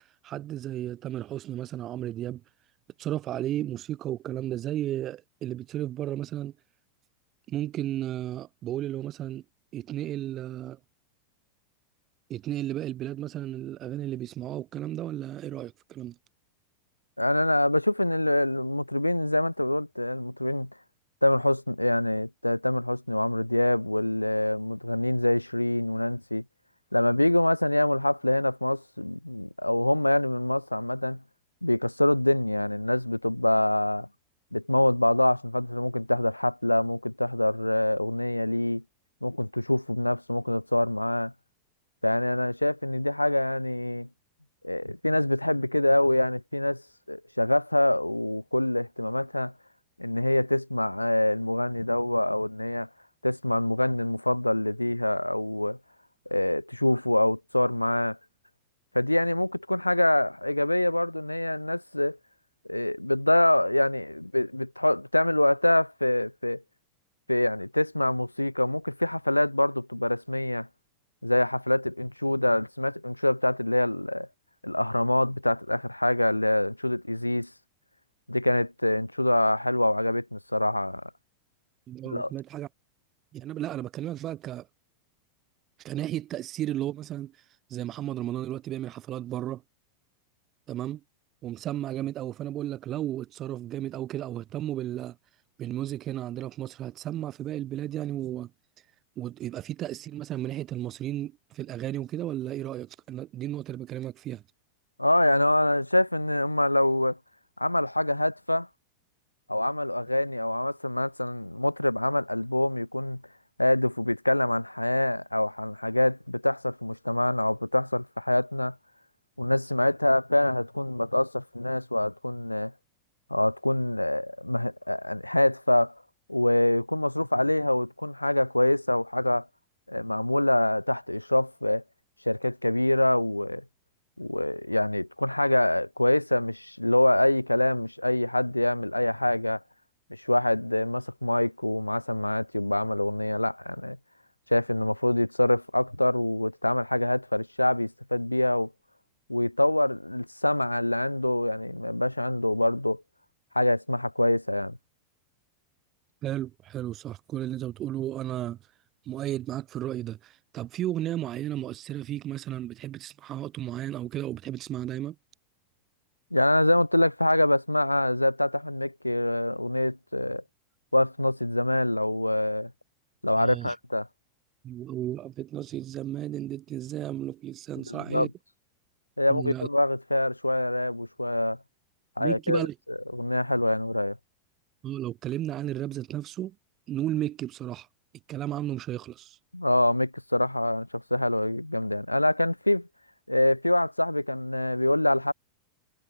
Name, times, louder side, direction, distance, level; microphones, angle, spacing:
voice 1, 0.2-2.4 3.0-6.5 7.5-9.4 9.7-10.8 12.3-16.2 81.9-82.7 83.3-84.7 85.8-87.4 87.7-89.6 90.7-91.0 91.4-95.2 95.6-98.5 99.2-104.4 156.2-158.6 159.0-165.1 173.4-173.7 174.6-178.3 179.3-179.7 182.2-182.7 184.8-186.5 186.9-187.9 188.3-189.4, right 13 dB, 30° right, 6.6 m, -33 dB
voice 2, 17.2-20.7 21.2-26.4 26.9-31.2 31.6-34.1 34.5-38.8 39.2-41.3 42.0-44.1 44.6-46.8 47.1-49.5 50.0-52.9 53.2-55.8 56.3-58.2 58.9-62.2 62.7-66.6 67.3-70.7 71.2-74.3 74.6-77.5 78.3-81.1 82.1-82.3 105.0-107.2 107.6-108.7 109.5-113.2 113.6-118.7 119.4-122.7 123.3-125.9 126.3-129.5 129.9-131.8 132.3-133.6 134.2-139.6 140.1-144.0 144.5-148.7 149.3-153.0 153.5-154.8 166.3-170.4 170.9-172.7 173.2-174.1 177.9-178.3 179.2-181.6 182.2-182.7 183.1-184.2 189.5-192.9 193.3-195.3, left 1 dB, 85° left, 0.5 m, -25 dB
figure-of-eight pair, 90°, 0 cm